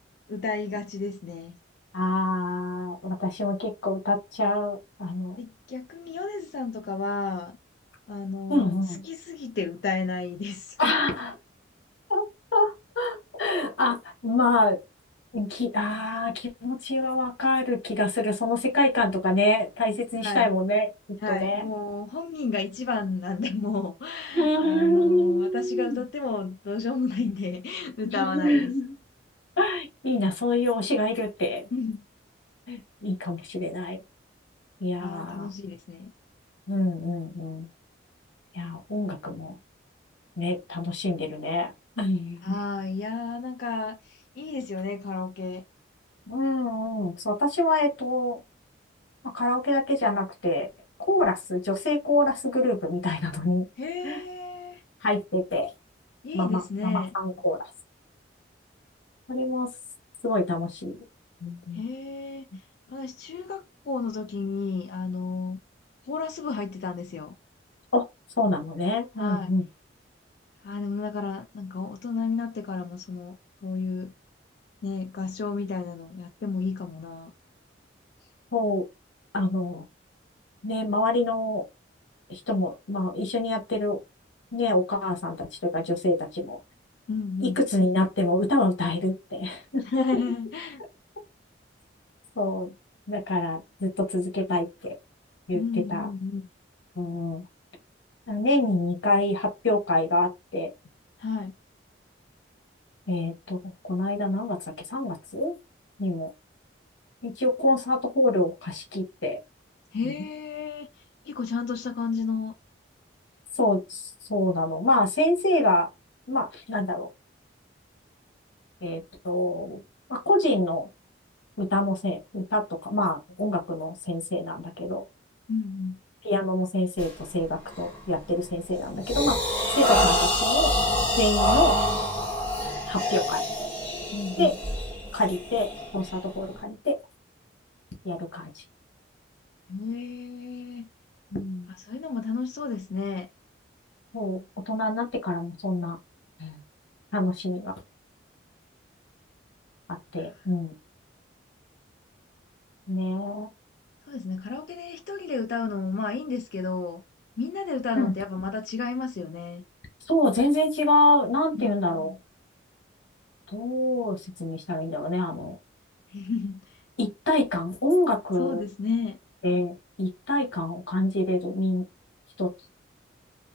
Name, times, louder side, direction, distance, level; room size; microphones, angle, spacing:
voice 1, 0.3-1.6 5.4-7.6 8.1-8.7 9.0-10.9 20.2-20.5 21.2-28.7 31.7-32.0 35.0-36.1 42.4-45.6 53.8-54.8 56.2-57.1 61.4-62.5 62.9-65.6 66.0-67.4 69.2-69.5 70.6-74.1 74.8-77.3 87.1-87.6 89.8-90.8 95.5-96.5 101.2-101.5 109.9-110.9 111.2-112.5 125.5-126.0 134.1-134.5 139.7-140.9 141.9-143.3 150.2-150.3 154.1-157.0 157.4-159.6 161.5-162.2 166.1-166.8 168.4-169.2, left 4 dB, 55° left, 0.3 m, -32 dB
voice 2, 1.9-5.4 8.5-9.0 10.8-11.3 12.1-12.2 12.5-14.0 14.2-14.8 15.3-20.9 21.3-21.7 24.3-26.1 28.0-28.9 29.6-31.6 32.7-34.0 34.8-35.5 36.7-37.7 38.5-39.5 40.4-41.7 42.0-42.6 46.3-48.4 49.3-50.7 51.1-53.7 54.0-54.2 55.0-55.7 56.3-57.6 59.3-59.7 60.2-61.0 67.9-68.0 68.4-69.6 78.5-78.8 79.3-79.8 80.6-81.6 82.3-84.0 84.5-86.6 87.4-89.8 92.4-92.7 93.1-95.0 95.5-95.6 95.9-96.1 97.0-97.4 98.3-100.7 103.1-104.6 104.9-105.6 106.0-106.3 107.2-109.4 110.0-110.1 113.6-115.9 116.3-117.1 118.8-119.8 120.1-120.9 121.6-125.0 126.2-129.4 129.6-130.7 131.2-131.7 132.9-133.5 134.4-134.5 135.1-135.7 135.9-137.0 138.0-138.6 141.3-141.7 144.1-146.0 146.4-146.6 147.1-147.7 150.1-150.7 152.9-153.5 157.9-158.1 160.1-162.1 163.5-165.6 167.0-168.6 169.4-171.9 172.4-172.5, left 2 dB, 90° left, 1.0 m, -26 dB
sound 1, 127.0-127.2 127.7-128.0 128.5-136.6, left 1 dB, 10° left, 0.9 m, -26 dB
2.6 x 2.3 x 2.6 m
head